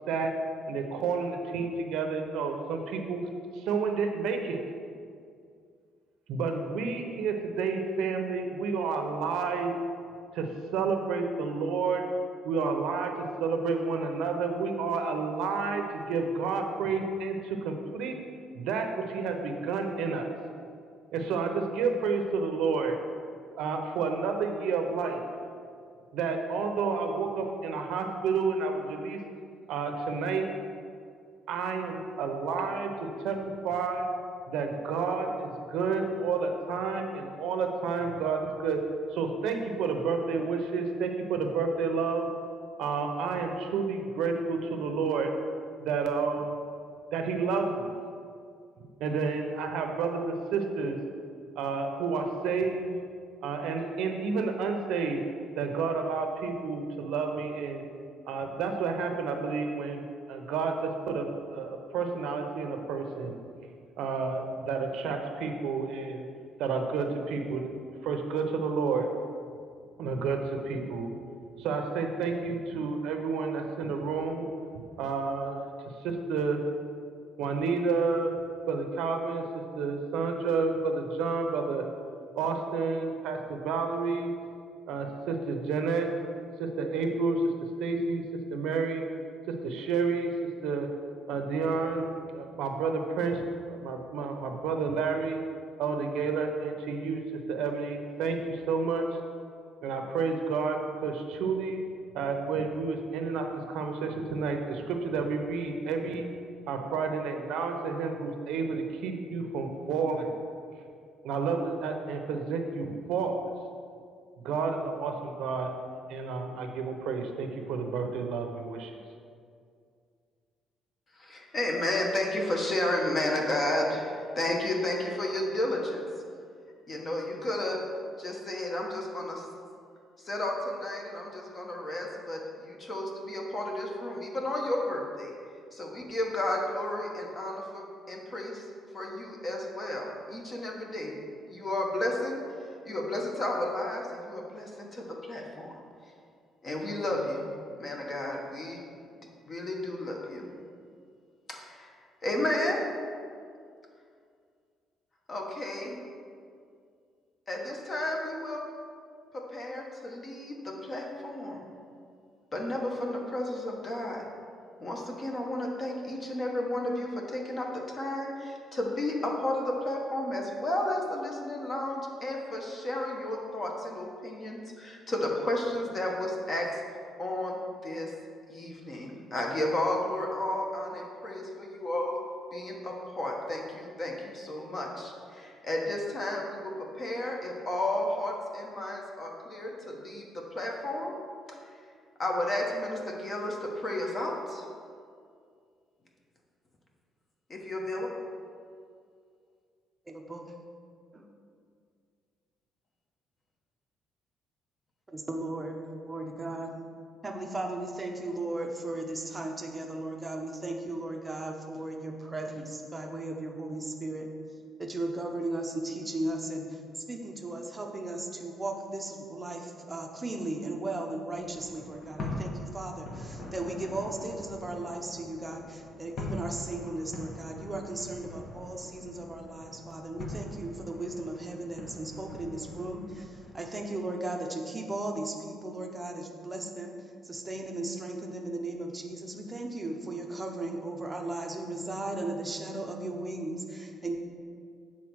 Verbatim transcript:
that, and they're calling the team together. You know, some people, someone didn't make it. But we here today, family, we are alive to celebrate the Lord. We are alive to celebrate one another. We are alive to give God praise and to complete that which He has begun in us. And so I just give praise to the Lord uh, for another year of life. That although I woke up in a hospital and I was released uh, tonight, I am alive to testify that God is good all the time, and all the time God is good. So thank you for the birthday wishes. Thank you for the birthday love. Uh, I am truly grateful to the Lord that uh, that He loves me. And then I have brothers and sisters uh, who are saved, uh, and, and even unsaved, that God allowed people to love me. And uh, that's what happened, I believe, when uh, God just put a, a personality in a person uh, that attracts people and that are good to people. First, good to the Lord, and are good to people. So I say thank you to everyone that's in the room, uh, to Sister Juanita, Brother Calvin, Sister Sandra, Brother John, Brother Austin, Pastor Valerie, uh, Sister Janet, Sister April, Sister Stacy, Sister Mary, Sister Sherry, Sister uh, Dion, my brother Prince, my, my, my brother Larry, Elder Gala, and to you, Sister Ebony. Thank you so much, and I praise God, because truly, uh, when we was ending up this conversation tonight, the scripture that we read every uh, Friday night, now to Him who's able to keep you from falling. And I love that and present you faultless. God is an awesome God, and uh, I give Him praise. Thank you for the birthday love and wishes. Amen. Thank you for sharing, man of God. Thank you. Thank you for your diligence. You know, you could have just said, I'm just going to set out tonight and I'm just going to rest, but you chose to be a part of this room, even on your birthday. So we give God glory and honor for, and praise for you as well, each and every day. You are a blessing. You are a blessing to our lives, and you are a blessing to the platform. And we love you, man of God. We really do love you. Amen. Okay. At this time, we will prepare to leave the platform, but never from the presence of God. Once again, I want to thank each and every one of you for taking out the time to be a part of the platform, as well as the listening lounge, and for sharing your thoughts and opinions to the questions that was asked on this evening. I give all glory, all honor, and praise for you all being a part. Thank you, thank you so much. At this time, we will prepare, if all hearts and minds are clear, to leave the platform. I would ask Minister Gillis to pray us out, if you're available. Praise the Lord. Glory to God. Heavenly Father, we thank you, Lord, for this time together, Lord God. We thank you, Lord God, for your presence by way of your Holy Spirit, that you are governing us and teaching us and speaking to us, helping us to walk this life uh, cleanly and well and righteously, Lord God. I thank you, Father, that we give all stages of our lives to you, God, that even our singleness, Lord God, you are concerned about all seasons of our lives, Father. And we thank you for the wisdom of heaven that has been spoken in this room. I thank you, Lord God, that you keep all these people, Lord God, that you bless them, sustain them, and strengthen them in the name of Jesus. We thank you for your covering over our lives. We reside under the shadow of your wings, and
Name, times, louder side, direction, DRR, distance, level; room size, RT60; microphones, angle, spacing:
voice 1, 0.7-3.2 3.5-4.6 6.3-9.7 10.3-12.0 12.4-13.1 13.4-18.2 18.5-20.3 21.1-23.0 23.5-25.2 26.1-29.2 29.7-30.5 31.5-32.9 33.2-33.4 33.6-34.1 34.5-38.8 39.1-42.3 42.8-45.3 45.8-46.6 47.1-47.9 49.0-51.0 51.6-52.9 53.4-55.2 55.6-57.9 58.2-63.4 64.0-66.2 66.6-67.7 68.0-69.1 70.0-71.1 71.6-74.5 75.0-75.6 76.0-76.6 77.4-78.3 78.7-81.8 82.4-84.3 84.9-86.1 86.6-87.4 87.8-88.2 88.5-89.0 89.5-90.3 90.6-90.9 91.3-95.4 95.8-97.2 97.5-99.1 99.8-101.8 102.1-106.3 106.7-110.3 111.2-113.3 114.4-115.8 116.1-119.0, right 4 dB, 90° right, 5 dB, 0.8 m, -30 dB
voice 2, 121.1-126.0 126.9-127.8 128.2-129.5 130.2-135.3 135.7-138.6 138.9-141.2 141.5-142.4 142.8-145.8 146.6-147.5 147.8-148.8 149.5-150.5 151.5-151.9 152.2-152.8 155.3-155.9 157.5-158.6 159.3-161.7 162.5-164.2 164.8-176.7 177.2-178.1 178.5-182.1 182.5-191.1 192.2-194.6 197.5-198.2, left 1 dB, 30° left, 0 dB, 1.1 m, -32 dB
voice 3, 200.1-200.5 201.1-201.2 205.1-206.8 207.2-214.3 214.8-244.2, right 2 dB, 15° right, 1 dB, 0.7 m, -36 dB
sound 1, 221.3-233.5, left 1 dB, 60° left, 1.4 m, -42 dB
7.5 x 3.9 x 6.2 m, 2.2 s
cardioid pair, 155°, 0 cm